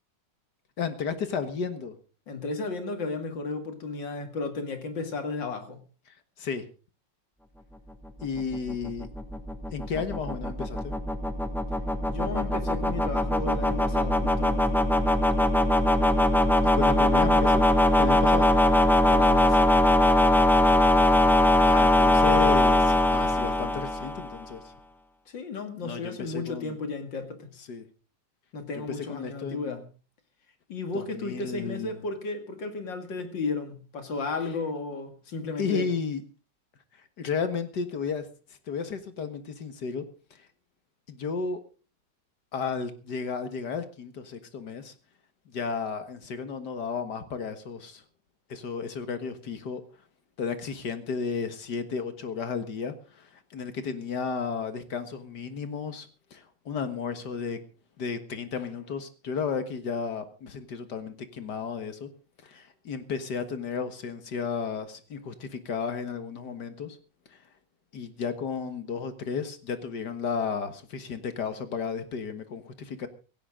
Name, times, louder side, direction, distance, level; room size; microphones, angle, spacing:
voice 1, 0.8-2.0 6.4-6.7 8.2-9.1 9.7-10.9 16.7-17.6 18.0-18.5 21.7-24.6 25.8-26.8 27.6-27.9 28.8-29.8 30.9-32.0 35.6-36.2 37.2-38.3 38.7-40.1 40.3-40.5 41.1-41.6 42.5-44.9 45.5-48.0 48.5-49.8 50.4-57.6 58.0-62.1 62.4-67.0 67.3-67.4 67.9-73.1, left 5 dB, 65° left, 2.1 m, -33 dB
voice 2, 2.3-5.8 12.1-14.8 19.1-19.7 25.3-27.5 28.5-29.8 30.7-35.9, left 3 dB, 90° left, 3.0 m, -34 dB
sound 1, 8.2-24.4, left 1 dB, ahead, 1.2 m, -22 dB
16.5 x 16.0 x 3.7 m
omnidirectional pair, 1.9 m